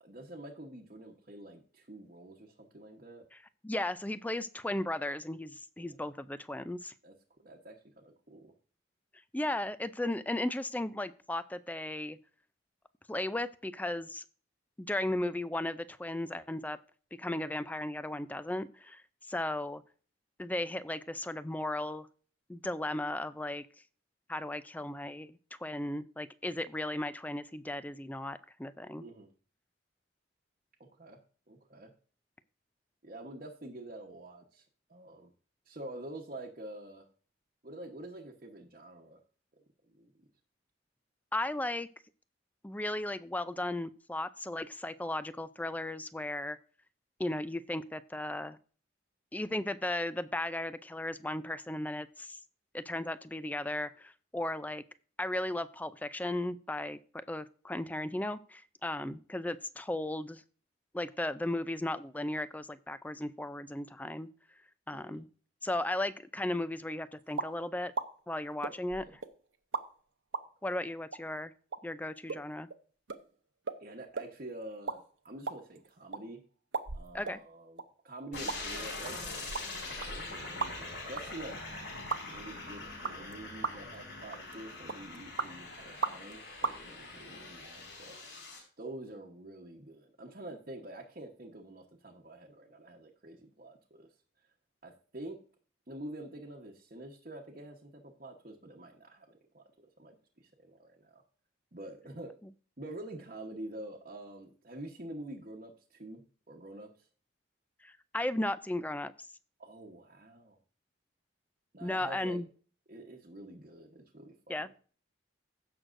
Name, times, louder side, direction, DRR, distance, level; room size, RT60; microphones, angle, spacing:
voice 1, 0.0-3.3 5.8-6.0 7.0-8.5 29.0-29.3 30.8-31.2 31.5-31.9 33.0-34.6 34.9-35.3 35.6-37.1 37.6-39.2 39.9-40.1 64.9-65.2 69.0-69.1 73.8-76.4 76.9-79.2 79.8-81.6 82.3-88.2 88.8-94.1 94.8-95.4 95.9-101.2 101.7-102.4 102.8-107.1 109.6-110.6 111.7-112.4 112.9-114.7, right 1 dB, 45° right, -1 dB, 1.1 m, -47 dB
voice 2, 3.6-6.9 9.3-12.2 13.1-14.2 14.8-16.8 17.2-19.0 19.3-19.8 20.4-22.1 22.5-23.7 24.3-29.0 41.3-41.9 42.6-46.6 47.2-48.6 49.3-52.4 52.7-54.8 55.2-60.4 60.9-64.3 64.9-65.3 65.6-67.9 68.3-69.2 70.6-71.5 71.8-72.7 77.1-77.4 107.8-109.3 111.8-112.5 114.5-114.7, left 1 dB, 10° left, 14 dB, 0.4 m, -36 dB
sound 1, 67.4-67.5 68.0-68.1 68.6-69.3 69.7-69.8 70.3-70.4 71.1-71.2 71.7-71.8 72.3-72.4 72.7-72.8 73.1-73.2 73.7-73.8 74.1-74.3 74.7-75.0 75.2-76.2 76.7-77.4 77.8-77.9 78.5-78.6 79.0-80.9 81.2-81.3 82.1-82.2 83.0-83.3 83.6-83.9 84.3-84.5 84.9-85.5 86.0-86.3 86.6-86.7, right 4 dB, 80° right, 0.9 m, -36 dB
sound 2, 78.3-88.6, left 3 dB, 60° left, 4.9 m, -43 dB
16.0 x 6.3 x 2.6 m, 0.42 s
head